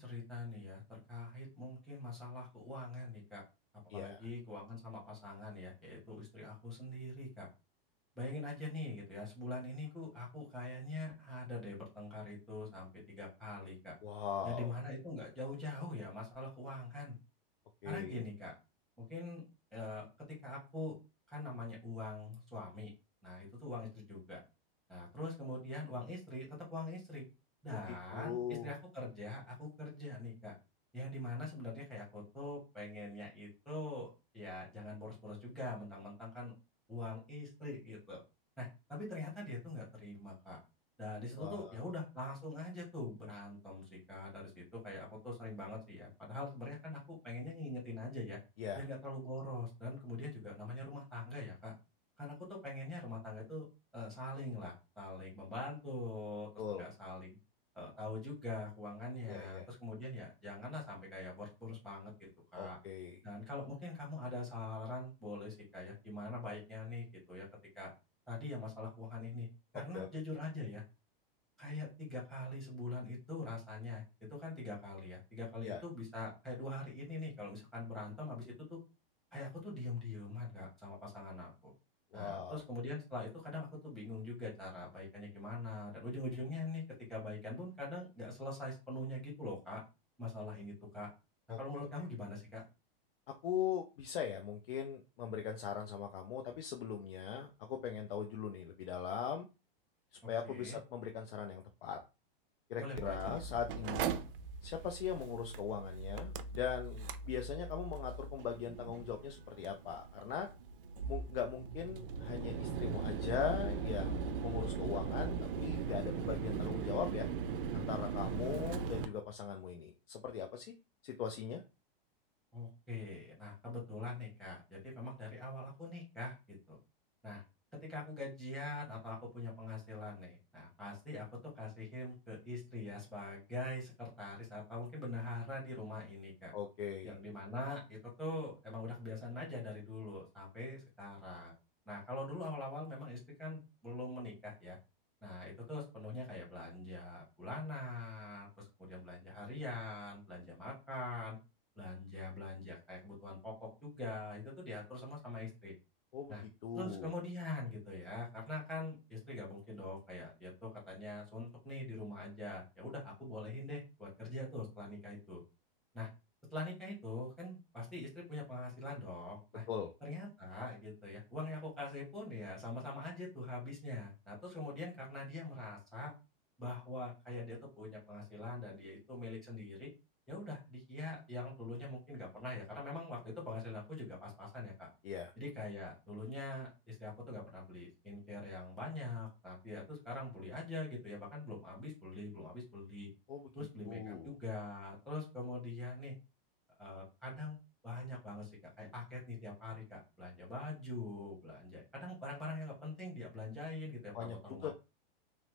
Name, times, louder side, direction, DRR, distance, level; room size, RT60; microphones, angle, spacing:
voice 1, 0.0-3.4 3.9-7.5 8.2-13.9 14.4-17.2 17.8-18.6 19.0-19.4 19.7-20.9 21.3-22.9 23.2-24.4 24.9-27.3 27.6-30.5 30.9-36.5 36.9-38.2 38.6-40.6 41.0-48.4 48.8-51.7 52.2-53.6 53.9-56.5 56.8-57.4 57.7-62.8 63.2-67.5 67.7-67.9 68.3-69.5 69.7-70.8 71.6-78.8 79.3-81.7 82.1-86.8 87.1-89.8 90.2-91.1 91.5-92.6 100.4-100.8 102.8-103.4 122.5-126.8 127.2-127.4 127.8-136.5 137.0-141.5 141.9-144.8 145.2-151.4 151.8-155.7 156.3-156.4 156.7-165.4 165.9-166.1 166.5-169.6 170.0-176.1 176.6-179.9 180.3-184.9 185.4-193.1 193.5-196.1 196.8-197.6 197.8-198.5 198.8-204.7, left 2 dB, ahead, -4 dB, 0.8 m, -44 dB
voice 2, 14.0-14.7 17.8-18.3 27.7-28.7 41.4-41.7 48.6-48.8 56.6-56.9 59.3-59.7 62.6-63.2 69.9-70.1 75.6-75.8 82.1-82.6 91.5-91.6 93.4-99.5 100.1-102.0 102.7-104.1 104.6-110.5 111.1-117.3 117.7-120.7 121.0-121.6 136.5-137.1 156.1-156.3 156.6-157.1 169.7-169.9 185.0-185.3 193.3-193.5 193.8-194.3 204.1-204.4 204.6-204.7, left 8 dB, 70° left, 4 dB, 0.5 m, -40 dB
Mechanical fan, 103.0-119.1, right 6 dB, 65° right, 0.4 m, -39 dB
3.0 x 2.0 x 3.0 m, 0.29 s
supercardioid pair, 160°, 30 cm